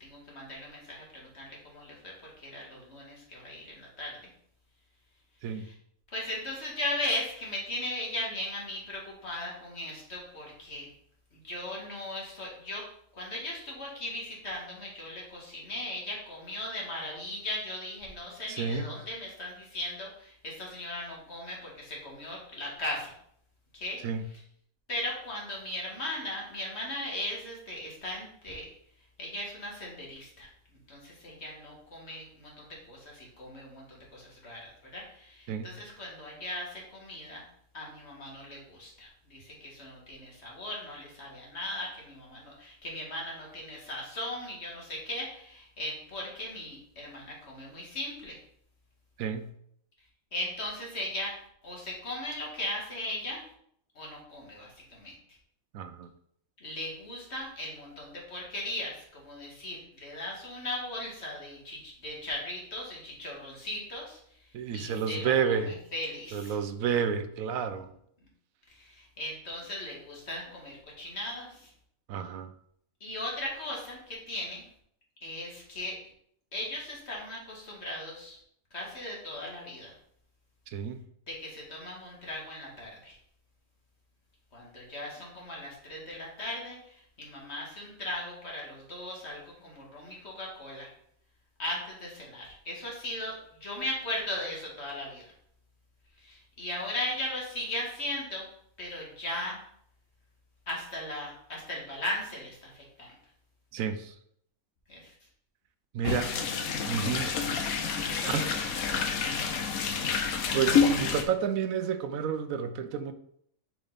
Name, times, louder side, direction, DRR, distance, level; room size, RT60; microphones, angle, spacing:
voice 1, 0.0-4.2 5.4-5.7 6.1-10.9 11.3-12.9 13.1-23.1 23.7-24.4 24.9-28.7 29.2-37.5 37.7-48.4 50.3-51.4 51.6-53.4 54.0-55.2 56.6-66.6 67.8-67.9 68.7-71.7 73.0-74.7 75.2-76.0 76.5-78.4 78.7-80.0 81.3-83.2 84.5-90.9 91.6-95.3 96.2-98.5 98.8-99.6 100.7-103.1 104.9-105.3 106.0-106.5 106.8-107.4 108.0-109.9, left 1 dB, 50° left, -2 dB, 2.2 m, -38 dB
voice 2, 18.6-18.9 24.0-24.2 35.5-35.7 49.2-49.5 55.7-56.1 64.5-65.7 66.3-67.9 72.1-72.5 80.7-81.0 103.7-104.1 105.9-106.3 106.7-107.4 107.9-108.5 110.5-113.1, right 7 dB, 85° right, 10 dB, 1.0 m, -30 dB
sound 1, 106.0-111.2, left 6 dB, 85° left, 1.3 m, -28 dB
6.8 x 5.0 x 4.0 m, 0.69 s
omnidirectional pair, 1.4 m